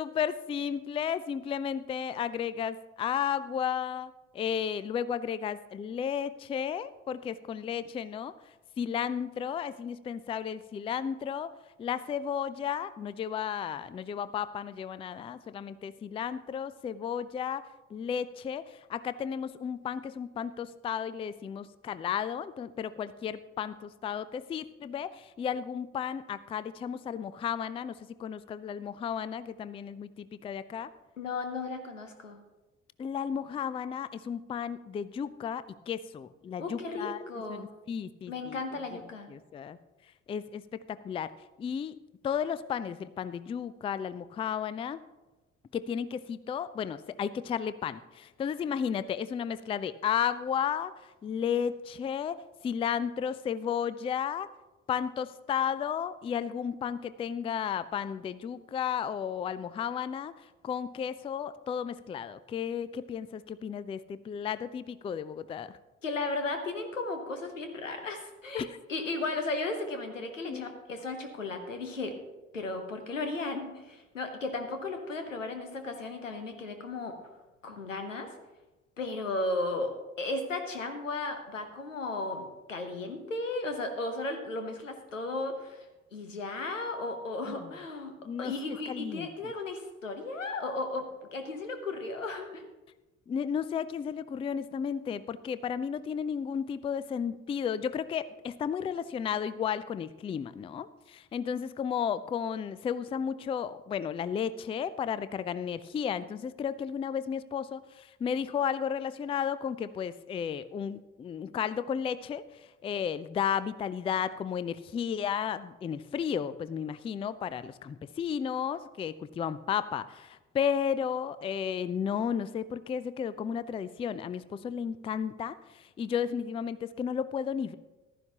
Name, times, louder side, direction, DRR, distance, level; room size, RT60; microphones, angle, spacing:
voice 1, 0.0-8.3 8.8-11.5 11.8-30.9 33.0-37.2 37.5-38.6 39.3-39.8 40.3-41.3 41.6-42.0 42.2-45.0 45.7-50.9 51.2-54.5 54.9-60.3 60.6-65.8 68.5-68.7 70.4-70.6 87.5-87.7 88.2-88.5 88.9-89.3 93.3-127.7, left 8 dB, 15° left, 16 dB, 0.4 m, -33 dB
voice 2, 31.2-32.4 36.6-37.7 38.3-39.3 66.0-72.2 72.5-77.1 77.6-78.3 79.0-79.9 80.2-85.9 86.1-91.0 91.3-92.6, left 2 dB, 85° left, 7 dB, 1.0 m, -35 dB
15.0 x 12.0 x 2.9 m, 1.1 s
figure-of-eight pair, 50°, 37 cm